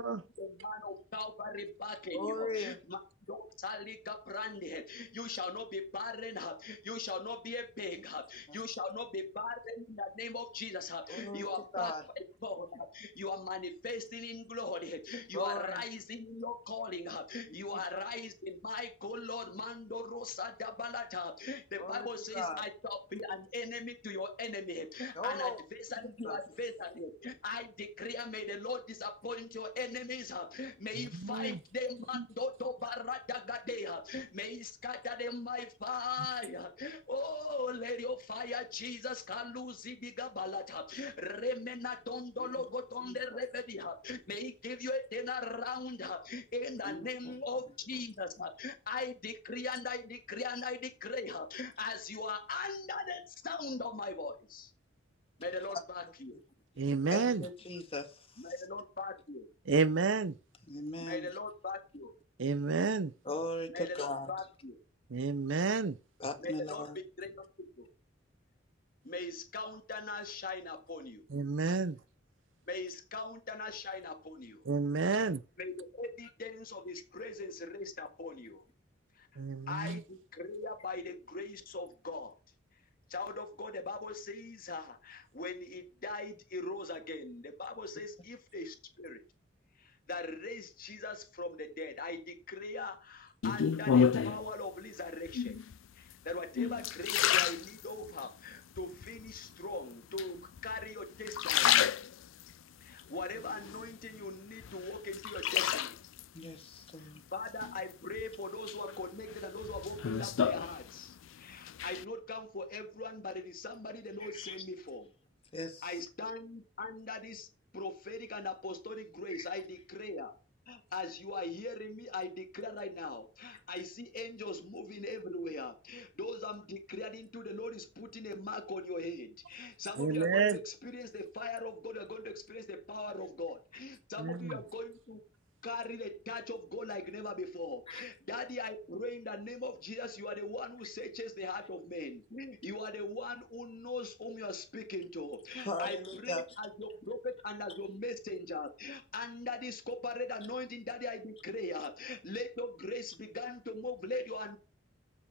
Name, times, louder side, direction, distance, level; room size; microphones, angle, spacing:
voice 1, 0.1-3.0 3.3-11.9 12.4-54.7 55.4-56.4 58.4-59.5 61.1-62.1 63.7-64.8 66.4-66.9 67.2-67.9 69.0-71.2 72.7-74.6 75.6-78.6 79.2-79.3 79.7-82.3 83.1-89.2 89.8-95.6 96.0-101.8 102.8-106.0 107.0-115.1 115.8-117.5 117.7-120.3 120.7-135.2 135.6-154.6, left 3 dB, 50° left, 1.8 m, -40 dB
voice 2, 2.1-2.8 11.1-11.5 11.7-12.0 15.3-15.8 17.5-17.8 21.8-22.1 22.3-22.6 25.2-25.6 26.0-26.4 42.4-42.5 43.0-43.4 46.8-47.6 57.1-58.5 60.7-61.3 63.3-64.3 66.2-67.0 71.7-71.8 106.3-107.2 114.3-114.6 115.5-116.0 119.3-119.4 137.9-138.1 145.5-146.6, left 2 dB, 30° left, 1.7 m, -39 dB
voice 3, 31.2-31.6 32.1-32.3 56.8-57.4 59.7-60.3 62.4-63.1 65.1-66.0 71.3-72.0 74.7-75.4 79.4-80.0 130.0-130.6 134.2-134.6, right 4 dB, 80° right, 0.6 m, -30 dB
sound 1, 93.4-94.5 95.3-95.8 96.3-98.3 98.8-99.4 100.2-100.8 101.2-102.5 103.0-104.2 104.6-106.2 107.6-108.2 108.7-111.3 111.5-112.0, left 8 dB, 90° left, 0.4 m, -31 dB
7.5 x 7.1 x 8.1 m
head